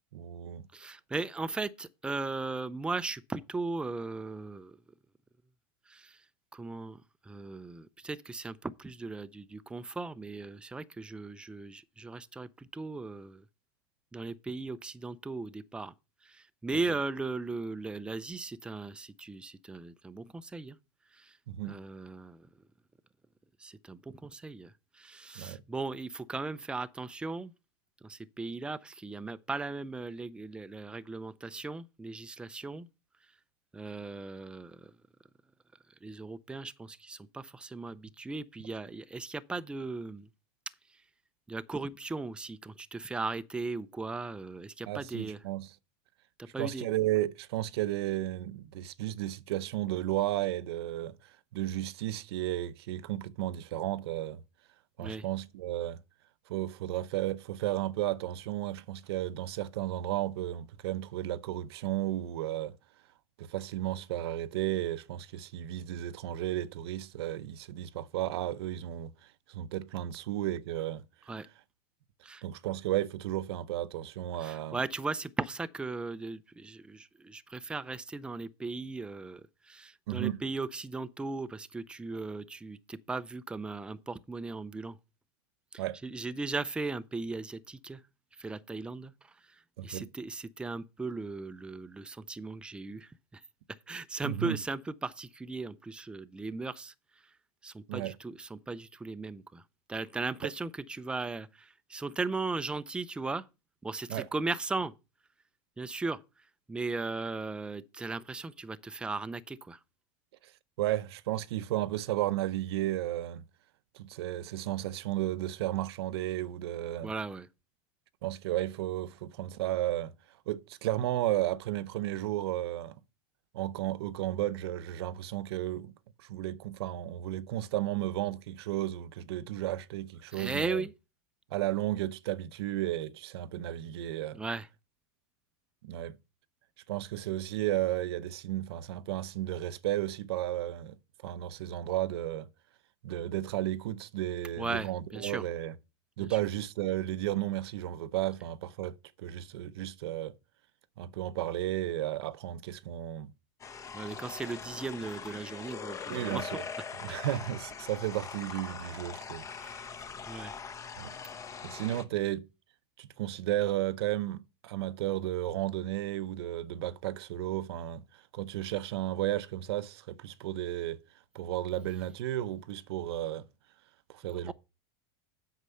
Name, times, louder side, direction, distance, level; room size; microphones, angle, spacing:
voice 1, 0.1-0.6 21.5-21.8 25.4-25.6 44.9-45.7 46.6-54.4 55.0-56.0 56.5-62.7 63.4-69.1 69.5-71.0 72.4-74.8 80.1-80.4 85.8-86.0 89.8-90.1 94.2-94.6 97.9-98.2 104.1-104.3 110.4-110.5 110.8-113.4 113.9-117.1 118.2-120.1 120.5-123.0 123.5-130.8 131.5-134.4 135.8-136.2 136.9-141.0 141.2-142.5 143.0-145.7 146.2-150.3 151.0-153.3 156.1-156.6 157.0-159.4 161.0-161.1 161.6-162.5 163.0-171.0 171.3-173.5 174.1-174.5, right 14 dB, 80° right, 0.7 m, -33 dB
voice 2, 0.7-4.8 5.9-6.2 6.5-13.4 14.1-15.9 16.2-20.8 21.1-21.4 21.6-22.5 23.6-27.5 28.0-32.9 33.7-34.9 36.0-40.3 40.9-41.0 41.5-45.4 46.4-46.9 55.0-55.3 71.3-71.5 72.2-72.4 74.4-85.0 85.7-88.0 88.4-93.4 93.9-96.9 97.2-97.3 97.6-99.6 99.9-103.5 103.8-104.9 105.8-109.8 117.0-117.5 130.3-130.9 134.3-134.7 144.6-145.5 146.2-146.5 153.9-157.2 159.5-159.9 160.3-160.5 174.3-174.5, right 3 dB, 5° right, 0.5 m, -37 dB
sound 1, 153.6-162.0, left 6 dB, 25° left, 0.9 m, -42 dB
8.1 x 6.6 x 5.6 m
supercardioid pair, 130°, 13 cm